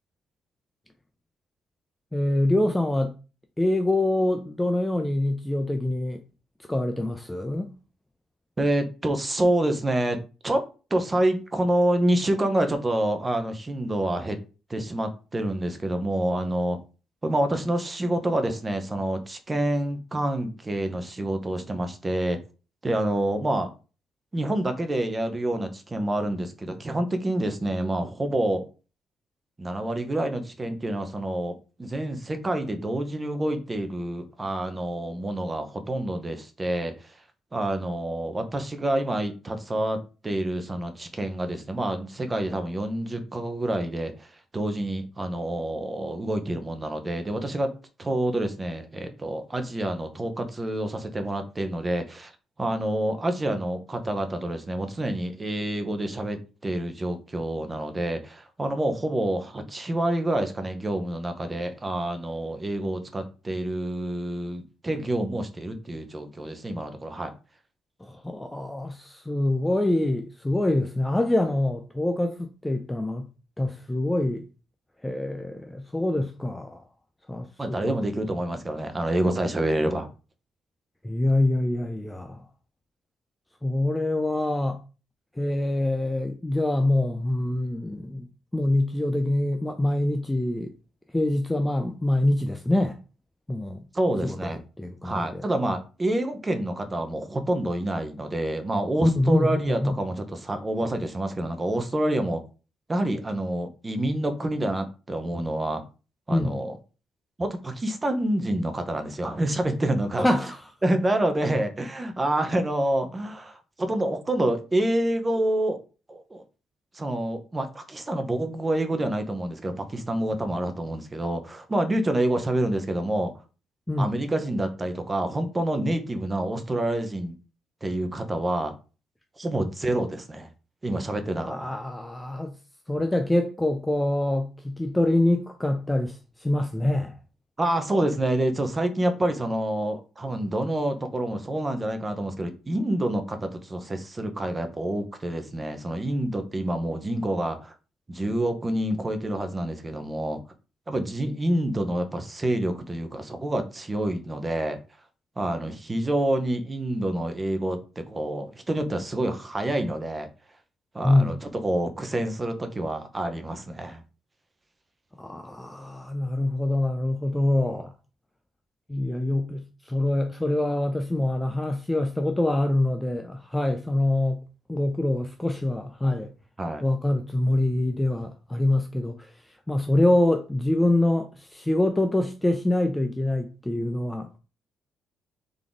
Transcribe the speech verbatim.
えー、りょうさんは英語をどのように日常的に使われてます？えーっと、そうですね。ちょっと最、このにしゅうかんぐらいちょっと、あの、頻度は減ってしまってるんですけども、あの、まあ私の仕事がですね、その治験関係の仕事をしてまして、で、あの、まあ、日本だけでやるような治験もあるんですけど、基本的にですね、まあ、ほぼなな割ぐらいの治験っていうのは、その、全世界で同時に動いている、あの、ものがほとんどでして、あの、私が今携わっているその知見がですね、まあ世界で多分よんじゅっカ国ぐらいで同時に、あの、動いているものなので、で、私がちょうどですね、えっと、アジアの統括をさせてもらっているので、あの、アジアの方々とですね、もう常に英語で喋っている状況なので、あの、もうほぼはち割ぐらいですかね、業務の中で、あの、英語を使っている、って業務をしているっていう状況ですね、今のところ。はい。はあ、すごい、すごいですね。アジアの統括って言ったらまたすごい。へえ、そうですか。さまあ、すが。誰でもできると思いますけどね。あの、英語さえ喋れれば。いやいやいやいや、それは、えー、じゃあもう、うん、もう日常的に、ま、毎日、平日はまあ毎日ですね。もう仕そうですね。事っていう感じはい。たで。だまあ、英語圏の方はもうほとんどいないので、まあ、オースうんうんトラリアとかもちょっとさ、オーバーサイトしますけど、なんかオーストラリアも、やはり、あの、移民の国だなって思うのは、うん。あの、元パキスタン人の方なんですよ。喋ってるのが。なので、あの、ほとんど、ほとんど英語、その、まあ、パキスタンの母国語は英語ではないと思うんですけど、パキスタン語が多分あると思うんですけど、まあ、流暢な英語を喋るんですけども、アメうん。リカ人だったりとか、本当のネイティブなオーストラリア人っていう方は、ほぼゼロですね。今喋ってる中で。ああ、それじゃ結構こう、聞き取りにくかったりし、しますね。ああ、そうですね。で、ちょっと最近やっぱりその、多分どのところもそうなんじゃないかなと思うんですけど、インドの方とちょっと接する会がやっぱ多くてですね、そのインドって今もう人口がじゅうおく人超えてるはずなんですけども、やっぱじインドのやっぱ勢力というか、そこが強いので、あの、非常にインドの英語ってこう、人によってはすごい早いので、あの、ちょっうん。とこう、苦戦するときはありますね。ああ、なるほど、なるほど。いや、よく、それ、それは私もあの話をしたことはあるので、はい、そのご苦労は少しは、はい、はい。わかるつもりではありますけど、まあ、それを自分の仕事としてしないといけないっていうのは、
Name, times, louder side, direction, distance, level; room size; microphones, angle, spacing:
voice 1, 2.1-3.1 3.6-6.2 6.7-7.7 68.0-73.3 73.6-74.4 75.0-76.8 77.3-78.0 81.0-82.4 83.6-84.8 85.4-90.7 91.1-93.0 93.5-93.8 94.2-94.4 94.8-95.4 99.0-100.0 106.3-106.6 110.2-110.6 123.9-124.1 131.4-132.5 132.9-137.1 161.0-161.4 165.2-167.9 168.9-174.4 174.7-176.3 176.8-179.3 179.7-184.3, left 1 dB, 10° left, 0.4 m, -25 dB
voice 2, 8.6-14.4 14.7-16.8 17.2-22.4 22.8-23.7 24.3-28.7 29.6-37.2 37.5-47.7 48.0-52.3 52.6-67.3 77.6-80.1 93.9-94.6 95.0-102.4 102.9-105.8 106.3-106.8 107.4-110.3 110.8-115.8 116.1-116.4 116.9-123.3 124.0-127.4 127.8-128.7 129.4-130.5 130.8-131.7 137.6-147.7 148.1-150.4 150.9-154.8 155.4-160.3 160.9-164.0 176.6-176.9, right 1 dB, 15° right, 0.8 m, -27 dB
3.9 x 3.7 x 3.6 m
cardioid pair, 140°, 0 cm